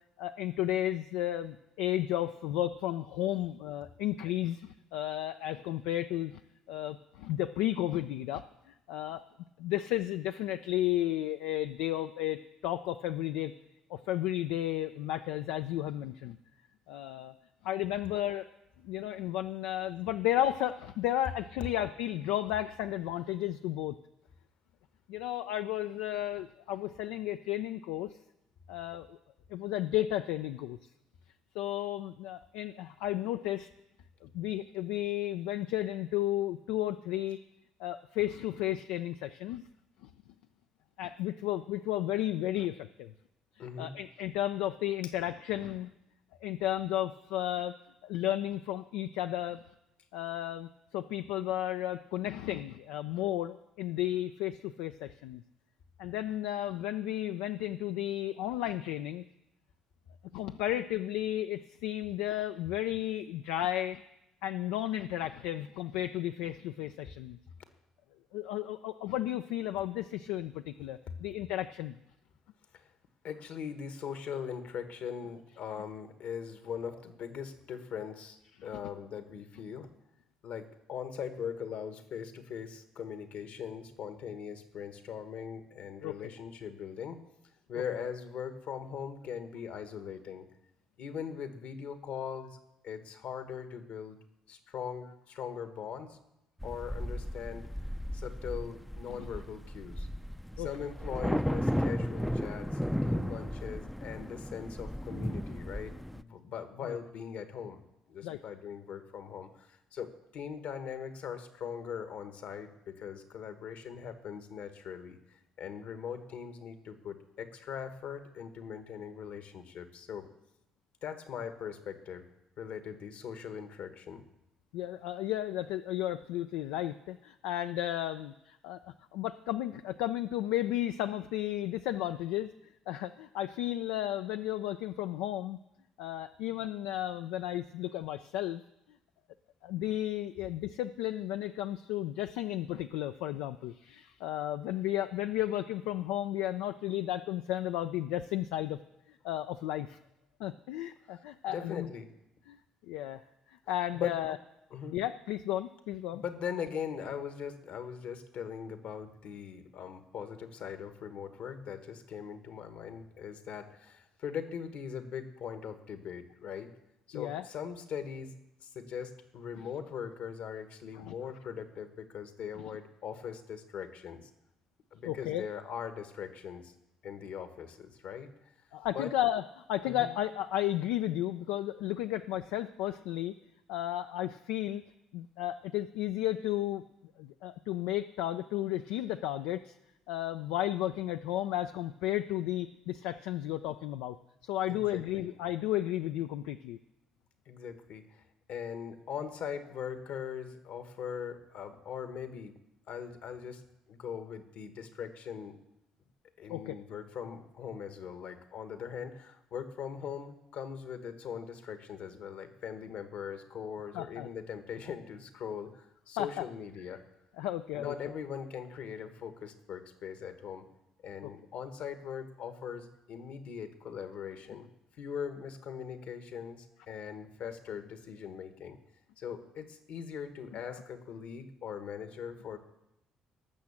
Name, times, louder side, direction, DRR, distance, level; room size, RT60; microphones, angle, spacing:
voice 1, 0.2-6.4 6.7-9.2 9.6-13.5 13.9-16.4 16.9-17.3 17.6-18.5 18.8-24.0 25.1-28.1 28.7-29.2 29.5-30.8 31.6-33.7 34.2-37.4 37.8-39.6 40.0-40.1 41.0-43.1 43.8-45.9 46.4-47.7 48.0-49.6 50.1-55.4 56.0-59.2 60.3-64.0 64.4-67.4 68.3-72.0 86.0-86.1 100.6-100.7 108.2-108.4 124.7-132.5 132.9-135.6 136.0-138.6 139.6-148.8 149.1-150.0 150.4-151.9 152.5-152.6 152.9-153.2 153.5-154.4 154.9-156.2 167.1-167.5 170.9-171.1 175.0-175.4 178.7-179.4 179.7-183.3 183.7-184.8 185.1-186.8 187.2-189.7 190.1-194.2 194.4-196.8 206.5-206.8 213.9-214.3 216.2-216.4 217.4-217.9, left 13 dB, 90° left, 9 dB, 0.4 m, -33 dB
voice 2, 43.6-43.9 45.0-45.1 72.7-72.8 73.2-79.9 80.4-87.2 87.7-90.5 91.0-92.6 92.8-94.2 94.5-96.2 96.6-97.7 98.1-100.1 100.6-107.8 108.1-120.3 121.0-122.3 122.6-124.3 140.4-140.5 151.1-152.1 153.9-154.2 154.7-155.0 156.1-166.7 167.1-168.3 168.6-174.3 174.9-176.7 177.0-178.3 178.9-179.1 179.8-180.1 194.7-195.3 197.4-198.2 198.5-202.6 202.9-203.6 203.9-205.6 206.4-217.0 217.7-220.6 221.0-224.7 225.0-228.8 229.2-232.6, left 7 dB, 70° left, 9 dB, 1.4 m, -41 dB
sound 1, 96.6-106.2, equal, 5° left, 0.4 m, -35 dB
18.0 x 6.5 x 7.2 m, 0.89 s
supercardioid pair, 70°, 2 cm